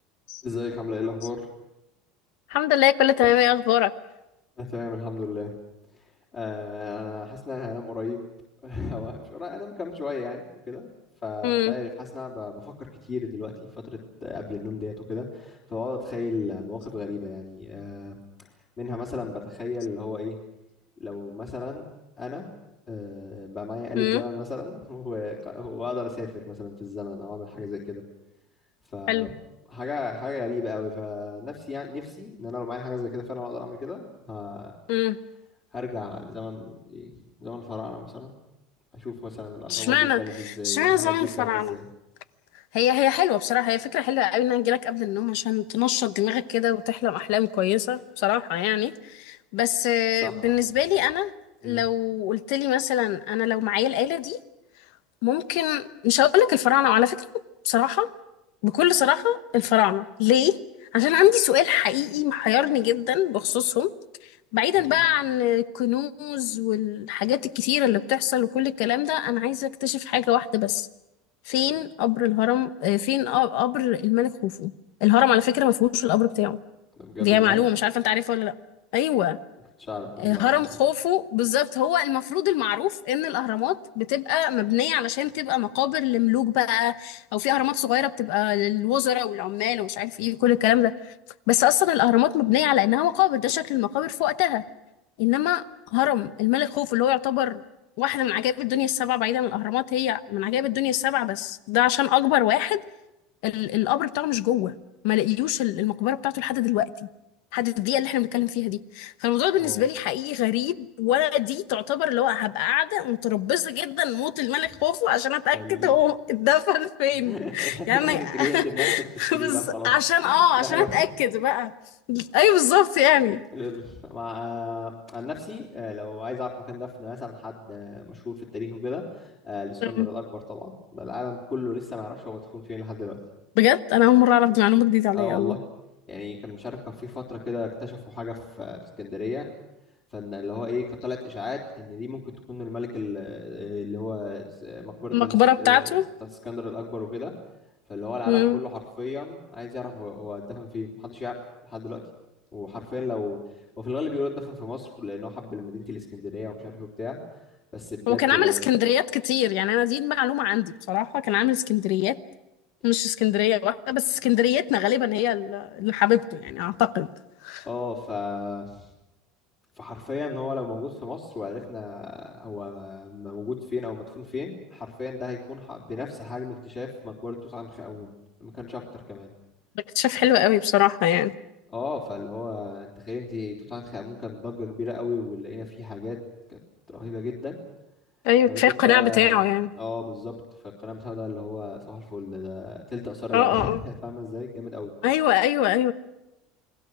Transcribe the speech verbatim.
ازيك عامله ايه الاخبار؟ الحمد لله، كله تمام. ايه اخبارك؟ انا تمام الحمد لله. آه، انا حاسس ان انا هنام قريب. هو مش قريب، انام كام شويه يعني وكده. فمش امم عارف، حاسس ان انا ب- بفكر كتير دلوقتي في فتره قبل النوم ديت وكده. فبقعد اتخيل مواقف غريبه يعني آه، منها مثلا بتخيل اللي هو ايه. لو مثلا انا آه، بقى معايا آلة امم زمن مثلا وق- واقدر اسافر مثلا في الزمن او اعمل حاجه زي كده. ف حلو. حاجه حاجه غريبه قوي، فنفسي يعني نفسي ان انا لو معايا حاجه زي كده فعلا اقدر اعمل كده. ه- امم هرجع لزمن ايه، زمن الفراعنه مثلا. اشوف مثلا الاهرامات دي اشمعنى اتبنت ازاي اشمعنى والحاجات زمن دي اتبنت الفراعنه؟ ازاي. هي هي حلوه بصراحه، هي فكره حلوه قوي ان اجي لك قبل النوم عشان تنشط دماغك كده وتحلم احلام كويسه بصراحه يعني. بس آه، صح. بالنسبه لي انا، امم. لو قلت لي مثلا انا لو معايا الاله دي، ممكن مش هقول لك الفراعنه على فكره. بصراحه، بكل صراحه، الفراعنه ليه؟ عشان عندي سؤال حقيقي محيرني جدا بخصوصهم. بعيدا بقى عن الكنوز والحاجات الكتيره اللي بتحصل وكل الكلام ده، انا عايزه اكتشف حاجه واحده بس. فين قبر الهرم آه، فين قبر الملك خوفو؟ الهرم على فكره ما فيهوش القبر بتاعه. ده بجد دي معلومه والله. مش عارفه انت عارفها ولا لا. ايوه. ما كنتش اعرف هرم المعلومه دي. خوفو بالظبط، هو المفروض المعروف ان الاهرامات بتبقى مبنيه علشان تبقى مقابر لملوك بقى، او في اهرامات صغيره بتبقى للوزراء والعمال ومش عارف ايه كل الكلام ده. بس اصلا الاهرامات مبنيه على انها مقابر، ده شكل المقابر في وقتها. انما هرم الملك خوفو اللي هو يعتبر واحده من عجائب الدنيا السبعه، بعيدا عن الاهرامات، هي من عجائب الدنيا السبعه بس ده عشان اكبر واحد. ال- القبر بتاعه مش جوه، ما لقيوش ال- المقبره بتاعته لحد دلوقتي، لحد الدقيقه اللي احنا بنتكلم فيها دي. فالموضوع بالنسبه اه. لي حقيقي غريب، وانا دي تعتبر اللي هو هبقى قاعده متربصه جدا موت الملك خوفو عشان اتاكد حلو. هو اتدفن فين. يعني ريكرييت نفسك في الثري دي بس بقى خلاص. عشان اه عشان ايوه. اتاكد بقى. ايوه بالظبط يعني. ال- مع عن نفسي آه، لو عايز اعرف مكان دفن مثلا حد آه، مشهور في التاريخ وكده. آه، الاسكندر الاكبر طبعا، ده العالم كله لسه ما يعرفش هو مدفون فين لحد دلوقتي. بجد انا اول مره اعرف دي، معلومه جديده اه عليا والله. الله. يعني كان مش عارف، كان في فتره كده اكتشفوا حاجه في في اسكندريه. فان اللي هو ايه، كانت طلعت اشاعات ان دي ممكن تكون الملك ال- اللي هو س- مقبره المقبره الس- بتاعته. بتاعت اسكندر الاكبر وكده. فاللي هو العالم مم. كله حرفيا عايز يعرف هو هو اتدفن فين، محدش يعرف لحد دلوقتي. وحرفيا لو، وفي الغالب بيقولوا اتدفن في مصر لانه حب مدينه الاسكندريه ومش عارف ايه وبتاع. بس هو كان بجد عامل لو. اسكندريات كتير يعني، انا دي المعلومه عندي بصراحه، كان عامل اسكندريات. مش اسكندريه واحده بس، اسكندريتنا غالبا هي اللي حبيبته يعني اعتقد. اه ف فحرفيا ان هو لو موجود في مصر وعرفنا هو موجود فين او مدفون فين، حرفيا ده هيكون ح- بنفس حجم اكتشاف مقبرة توت عنخ آمون، ما كانش اكتر كمان. اكتشاف حلو قوي بصراحه يعني. اه فاللي هو تخيل انت توت عنخ آمون كان ضجة كبيرة قوي ولقينا فيه حاجات كانت رهيبة جدا. ايوه ما كفايه بالك القناع بتاعه بقى. يعني. اه بالظبط، فالقناة بتاعه ده اللي هو صباح الفل ده, ده تلت آثار اه اه العالم. اه. فاهمة ازاي جامد قوي. ايوه ايوه ايوه.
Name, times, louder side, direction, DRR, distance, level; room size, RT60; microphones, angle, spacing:
voice 1, 0.4-1.5 4.6-5.5 6.3-8.2 8.6-10.9 11.2-13.5 13.8-18.2 18.8-20.4 21.0-21.9 22.2-22.5 22.9-28.0 28.9-29.3 29.7-34.8 35.7-38.4 38.9-41.9 50.2-50.4 51.6-51.8 64.8-65.0 77.0-77.7 79.8-80.8 109.5-109.8 115.5-116.0 117.2-119.0 119.3-119.9 120.2-120.9 123.5-133.2 135.1-135.6 136.1-139.5 140.1-142.2 142.5-146.0 146.4-147.3 147.9-152.0 152.5-153.4 153.8-157.2 157.7-158.6 167.6-168.9 169.8-178.1 178.4-179.3 181.7-186.2 186.5-186.6 186.9-187.6 188.5-189.5 189.8-190.3 190.8-194.9, left 4 dB, 30° left, -3 dB, 3.6 m, -34 dB
voice 2, 2.5-3.9 11.4-11.8 24.0-24.2 29.1-29.3 34.9-35.2 39.7-41.7 42.7-51.3 51.6-54.4 55.2-57.2 57.6-58.1 58.6-60.6 60.9-63.9 64.5-70.9 71.5-74.7 75.0-76.6 77.2-78.5 78.9-79.4 80.2-90.9 91.5-94.6 95.2-95.6 95.9-97.6 98.0-102.8 103.4-104.7 105.0-106.9 107.5-121.7 122.1-123.4 129.8-130.1 133.6-135.6 145.1-146.0 148.3-148.6 158.1-162.2 162.8-167.1 167.4-167.7 179.8-181.3 188.2-189.7 193.3-193.8 195.0-195.9, left 14 dB, 70° left, 14 dB, 1.0 m, -23 dB
29.5 x 20.0 x 6.3 m, 0.94 s
supercardioid pair, 140°, 0 cm